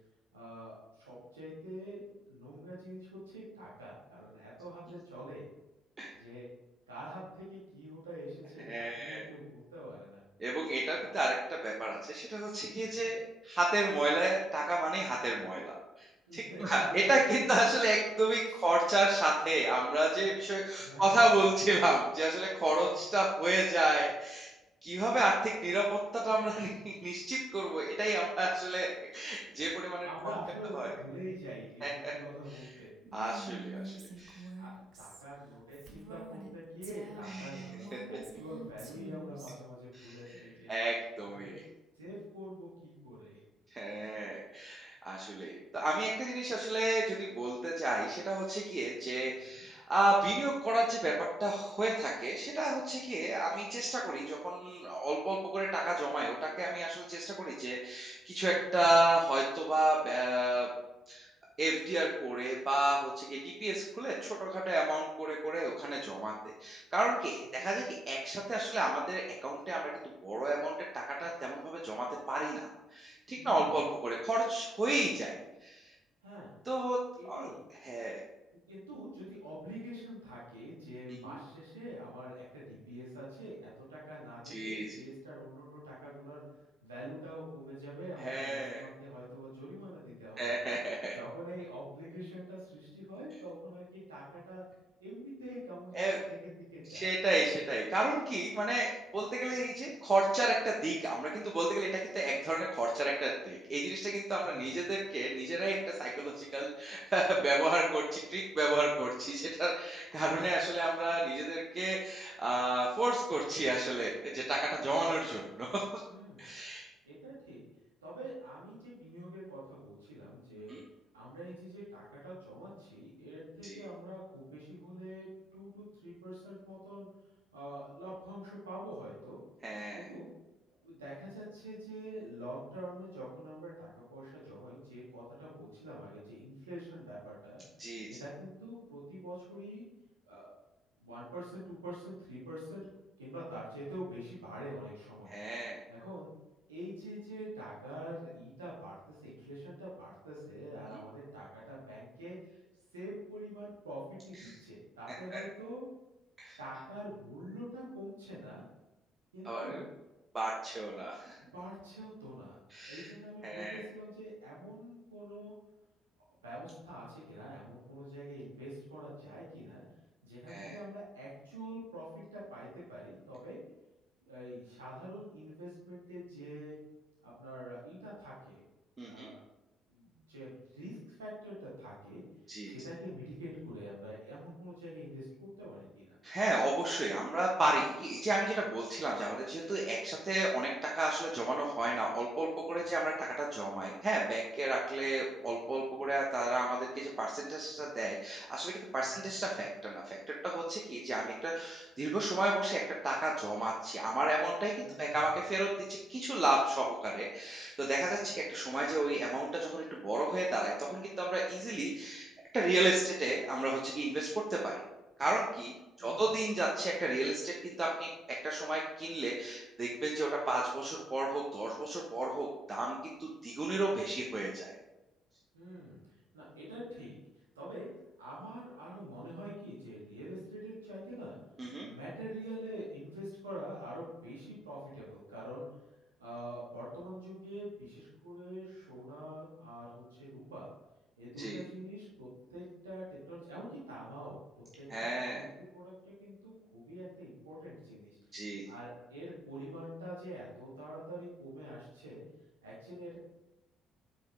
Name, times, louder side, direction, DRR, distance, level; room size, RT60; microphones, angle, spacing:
voice 1, 0.3-5.5 6.1-6.5 6.9-10.2 10.9-11.1 13.0-13.1 16.3-17.3 18.5-18.6 20.8-21.3 22.8-22.9 30.0-32.9 34.6-40.7 41.2-41.6 41.9-43.4 49.4-49.6 67.5-67.6 73.3-73.8 76.2-76.5 77.1-77.6 78.7-86.4 86.8-90.6 91.1-94.6 95.0-97.1 104.4-104.8 116.1-116.5 117.0-117.6 118.0-120.7 121.1-127.1 127.5-129.4 129.9-130.3 130.8-139.8 140.3-140.6 141.0-142.8 143.2-145.3 145.9-146.3 146.7-152.6 152.9-155.8 156.6-158.6 159.3-159.8 160.5-161.0 161.5-162.6 162.9-165.5 166.4-169.8 170.2-173.6 174.2-176.8 177.2-178.6 179.0-179.4 179.9-182.2 182.6-186.2 192.9-193.0 199.0-199.3 204.8-205.4 216.0-216.3 225.5-227.3 227.5-227.9 228.2-231.4 231.8-235.7 236.2-240.7 241.2-244.4 244.8-245.1 245.3-252.2 252.6-253.1, right 1 dB, 80° right, -5 dB, 1.8 m, -46 dB
voice 2, 8.7-9.2 10.4-24.5 24.8-30.1 30.7-30.9 31.8-32.1 33.1-34.5 37.3-37.5 38.1-38.2 39.9-40.1 40.7-41.5 43.7-60.7 61.1-61.3 61.6-69.9 70.2-75.9 76.6-77.0 77.3-77.4 77.8-78.2 81.3-81.4 84.5-84.8 88.2-88.8 90.4-91.1 95.9-96.2 96.9-116.0 116.4-116.9 120.7-120.8 123.6-123.8 129.6-130.1 137.8-138.1 145.3-145.8 155.3-155.4 156.4-156.6 159.4-159.8 160.3-161.4 162.7-163.1 163.4-163.8 170.5-170.7 179.0-179.3 182.5-182.7 186.2-200.2 200.4-214.7 215.2-215.7 216.0-218.1 218.4-224.7 231.6-231.9 241.4-241.6 244.9-245.4 248.3-248.6, right 2 dB, 30° right, -2 dB, 1.2 m, -32 dB
Female speech woman speaking, 33.0-36.5 36.8-39.5, right 3 dB, 55° right, 1.1 m, -46 dB
8.4 x 4.9 x 3.6 m, 0.99 s
figure-of-eight pair, 45°, 0 cm